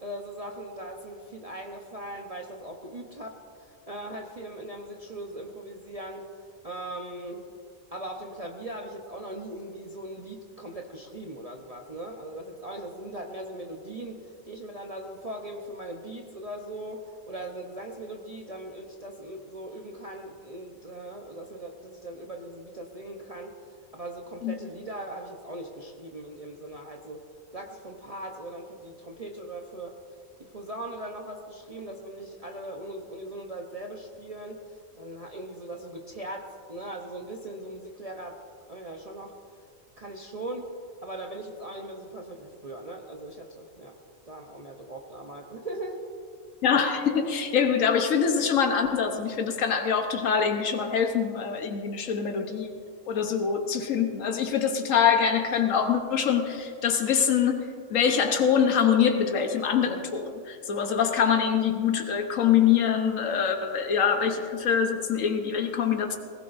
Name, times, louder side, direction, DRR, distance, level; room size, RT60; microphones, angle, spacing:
voice 1, 0.0-3.4 3.7-6.3 6.6-7.5 7.9-23.5 23.9-27.2 27.5-30.0 30.4-34.6 35.0-38.4 38.7-39.4 40.0-40.7 41.0-44.0 44.3-46.0, right 1 dB, 30° right, 0 dB, 0.9 m, -39 dB
voice 2, 46.6-52.7 53.1-57.6 57.9-66.2, left 7 dB, 80° left, 4 dB, 1.4 m, -24 dB
19.0 x 17.0 x 2.6 m, 2.2 s
omnidirectional pair, 1.3 m